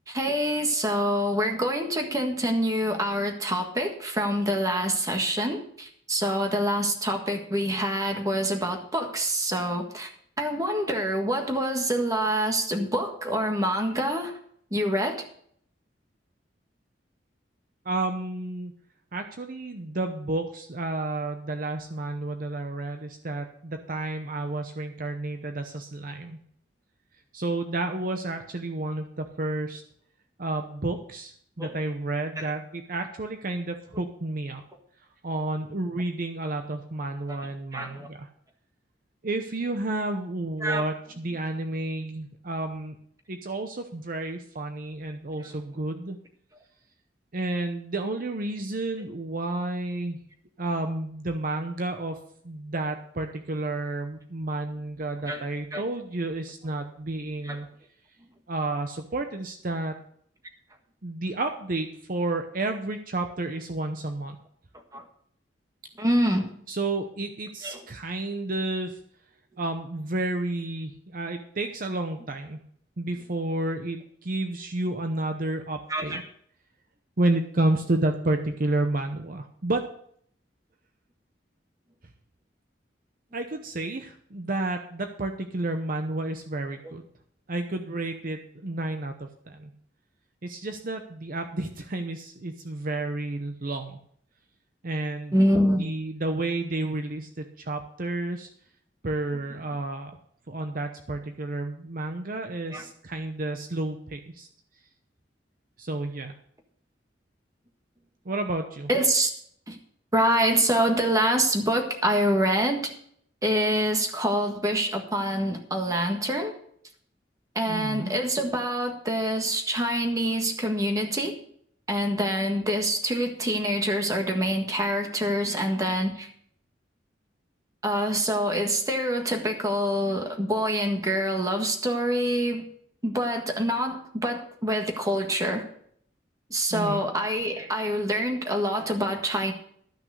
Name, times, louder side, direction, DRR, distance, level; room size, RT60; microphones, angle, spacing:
voice 1, 0.1-10.1 10.4-14.4 14.7-15.2 31.6-31.7 32.4-32.5 37.3-37.4 37.7-38.1 40.6-40.8 55.3-55.4 55.7-55.8 57.4-57.6 64.9-65.0 66.0-66.5 67.6-67.8 75.9-76.2 95.3-95.8 102.7-102.8 108.9-109.3 109.7-109.8 110.1-112.9 113.4-116.5 117.5-121.4 121.9-126.3 127.8-132.6 133.0-135.6 136.5-139.5, equal, 20° right, 4 dB, 1.6 m, -26 dB
voice 2, 17.8-18.7 19.1-26.4 27.3-29.8 30.4-34.6 35.2-38.3 39.2-43.0 43.3-46.2 47.3-50.2 50.6-52.2 52.4-57.7 58.5-60.0 61.0-64.4 66.7-69.0 69.6-72.6 73.0-76.2 77.2-79.8 83.3-87.0 87.5-89.7 90.4-94.0 94.8-95.4 95.7-98.5 99.0-100.1 100.5-104.5 105.8-106.3 108.2-108.9 117.7-118.1 136.7-137.0, right 2 dB, 50° right, 6 dB, 0.8 m, -31 dB
13.0 x 6.0 x 6.5 m, 0.65 s
head